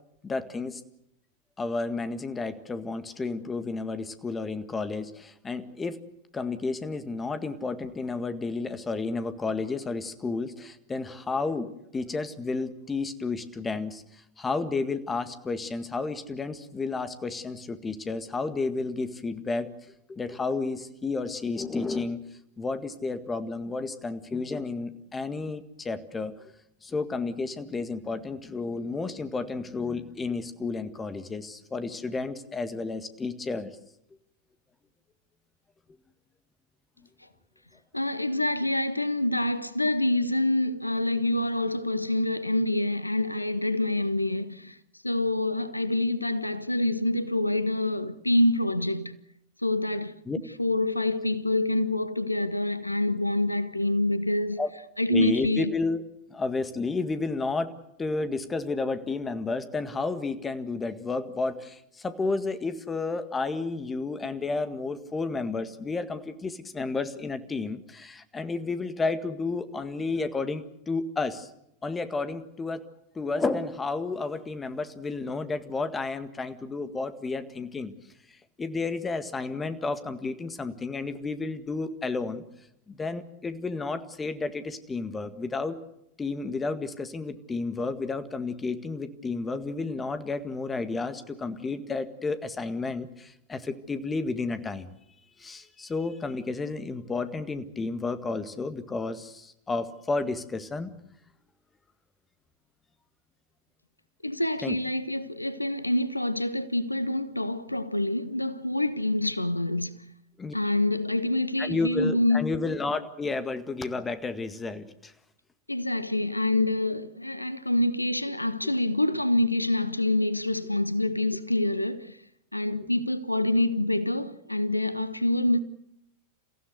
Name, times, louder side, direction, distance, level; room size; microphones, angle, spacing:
voice 1, 0.2-0.8 1.6-6.0 6.3-19.7 20.1-22.2 22.6-26.5 26.8-33.8 50.3-50.4 54.6-54.7 55.1-56.0 56.3-71.5 71.8-72.8 73.2-77.9 78.3-82.4 82.9-85.8 86.2-94.9 95.4-100.9 104.6-104.8 110.4-110.5 111.6-115.1, left 3 dB, 15° left, 1.8 m, -31 dB
voice 2, 37.9-44.8 45.0-49.2 49.6-50.2 50.6-54.6 55.0-55.7 104.2-110.1 110.5-112.6 115.7-122.2 122.5-125.6, left 1 dB, 85° left, 0.8 m, -26 dB
29.5 x 15.5 x 8.0 m
figure-of-eight pair, 90°, 0 cm